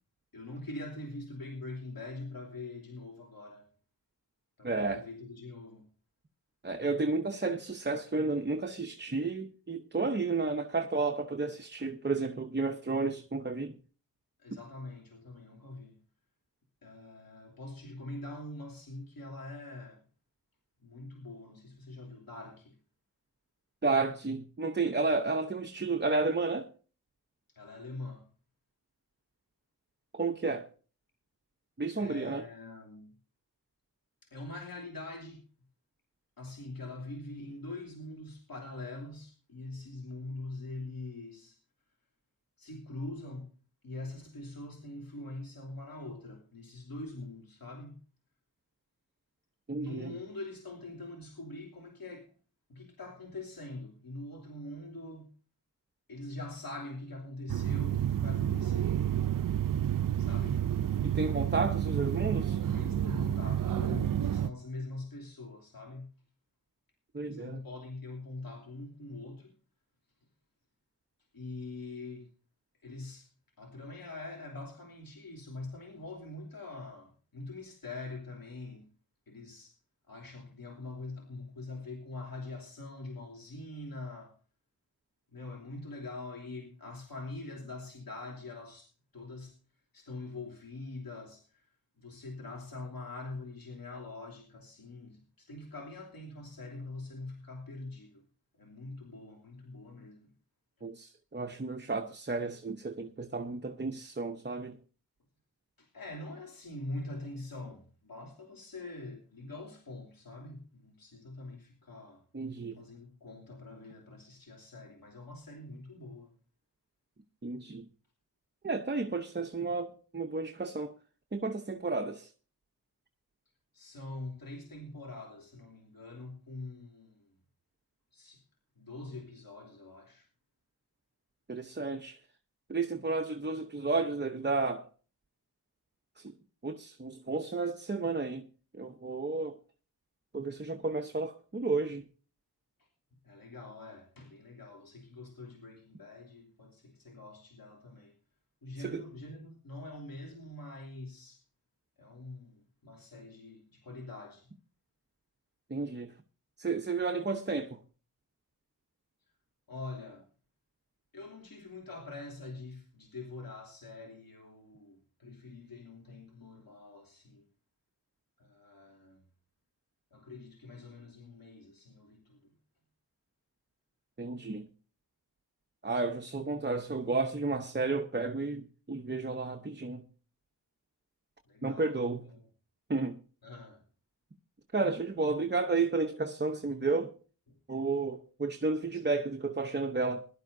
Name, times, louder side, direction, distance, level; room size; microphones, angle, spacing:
voice 1, 0.3-3.7 4.6-5.9 14.4-16.0 16.8-20.0 20.8-22.8 27.5-28.3 32.0-33.1 34.2-35.4 36.4-41.6 42.6-43.5 43.8-48.0 49.8-52.3 52.7-55.3 56.1-58.9 60.2-60.6 62.7-66.1 67.2-69.5 71.3-72.3 72.8-73.3 73.6-78.9 79.3-79.8 80.1-84.3 85.3-89.6 89.9-91.7 92.0-98.2 98.6-100.3 105.8-112.2 112.7-116.3 123.7-127.4 128.1-128.4 128.8-130.3 142.8-142.9 143.2-148.1 148.6-151.4 152.0-154.5 159.7-160.3 161.1-167.4 168.4-169.2 170.1-172.5 181.5-182.4 183.4-183.8 187.5-187.6 188.9-189.0, left 2 dB, 65° left, 3.0 m, -44 dB
voice 2, 4.6-5.0 6.6-13.8 23.8-26.7 30.1-30.7 31.8-32.4 49.7-50.1 61.0-62.6 67.1-67.6 100.8-104.8 112.3-112.8 117.4-117.8 118.6-120.9 121.3-122.3 131.5-132.2 132.7-134.9 136.2-136.3 136.6-138.4 138.7-139.6 140.3-142.1 148.8-149.0 155.7-156.1 156.6-157.8 174.2-174.6 175.8-180.0 181.6-182.2 182.9-183.2 184.7-187.1 187.7-190.3, right 3 dB, 30° right, 0.8 m, -32 dB
sound 1, 57.5-64.5, right 10 dB, 60° right, 0.5 m, -30 dB
21.0 x 12.0 x 2.7 m
wide cardioid pair, 100°, 38 cm